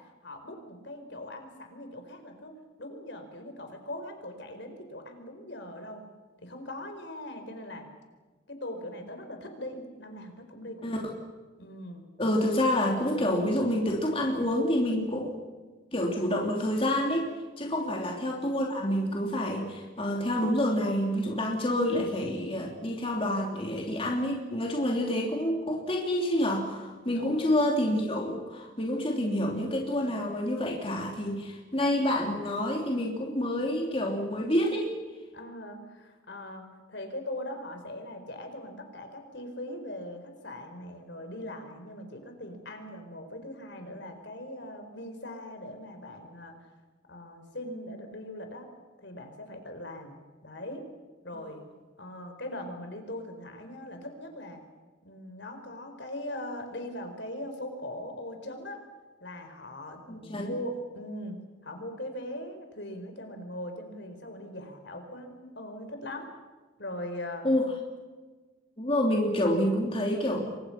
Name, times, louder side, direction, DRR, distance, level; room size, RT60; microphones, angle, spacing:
voice 1, 0.0-2.5 2.8-6.0 6.4-7.9 8.5-11.1 11.6-12.0 17.8-18.1 27.1-27.5 35.3-46.6 47.1-48.7 49.0-50.1 50.4-50.9 51.2-51.6 52.0-54.6 55.0-58.8 59.2-61.4 61.6-66.3 66.8-67.5, left 1 dB, 60° left, 6 dB, 4.5 m, -40 dB
voice 2, 12.2-15.3 15.9-34.9 60.1-60.5 67.4-67.7 68.8-70.5, left 1 dB, 30° left, 0 dB, 3.1 m, -28 dB
29.0 x 24.0 x 5.9 m, 1.3 s
head